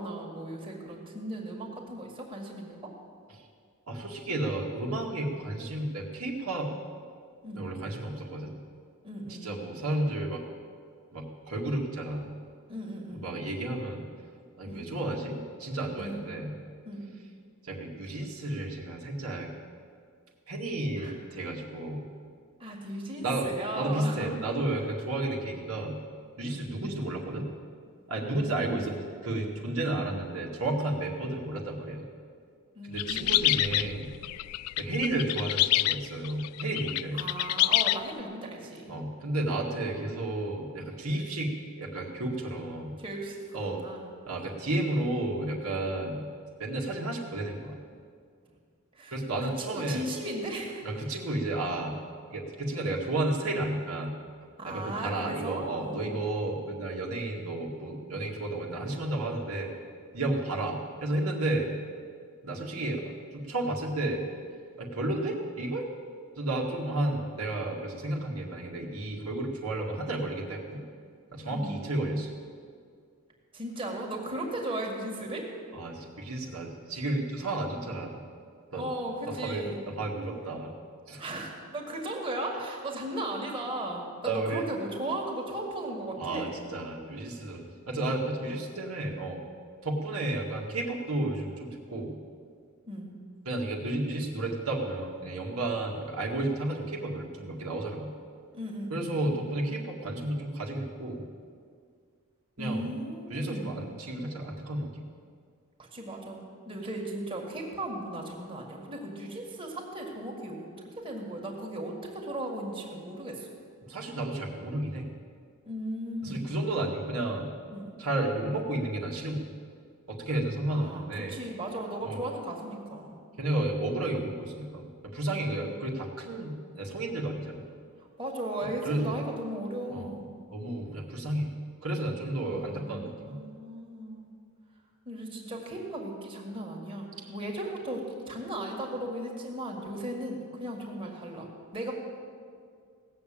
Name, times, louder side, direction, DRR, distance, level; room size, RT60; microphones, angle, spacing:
voice 1, 0.0-2.9 7.4-7.7 9.0-9.5 12.7-13.3 14.7-14.9 16.0-16.3 16.9-17.1 21.0-21.2 22.6-24.3 32.8-33.7 37.1-38.9 43.0-44.1 48.9-50.9 54.6-56.1 71.5-71.8 73.5-75.5 78.7-79.8 81.2-86.4 92.9-93.1 98.5-99.2 102.6-103.9 105.8-110.7 111.0-113.5 115.7-116.6 117.7-117.9 120.7-123.2 125.6-125.7 128.0-130.3 132.4-134.3 135.1-141.9, right 1 dB, 25° right, -2 dB, 2.0 m, -37 dB
voice 2, 3.9-6.7 7.6-8.6 9.4-10.4 11.1-12.3 13.2-14.1 14.6-16.5 17.6-19.5 20.5-22.0 23.2-23.5 23.8-26.0 26.4-27.5 28.1-32.1 32.9-34.1 34.8-37.2 38.9-41.5 41.8-42.9 43.5-43.8 44.3-46.3 46.6-47.8 49.1-50.0 50.8-52.0 52.3-54.1 54.6-59.7 60.1-61.7 62.4-63.0 63.3-64.2 64.8-65.9 66.4-70.8 71.3-72.3 75.7-78.2 78.7-78.9 79.4-80.7 81.1-81.2 84.2-84.6 86.2-89.4 89.8-92.1 93.5-98.1 98.9-101.2 102.6-102.9 103.3-105.1 113.9-115.1 116.2-117.5 118.0-119.4 120.1-121.4 122.0-122.2 123.4-127.6 128.6-129.2 129.9-130.1 130.5-131.5 131.8-133.4, right 1 dB, 75° right, -1 dB, 1.9 m, -32 dB
sound 1, 33.0-38.1, left 17 dB, 85° left, 0.3 m, -27 dB
17.5 x 7.1 x 8.7 m, 2.1 s
head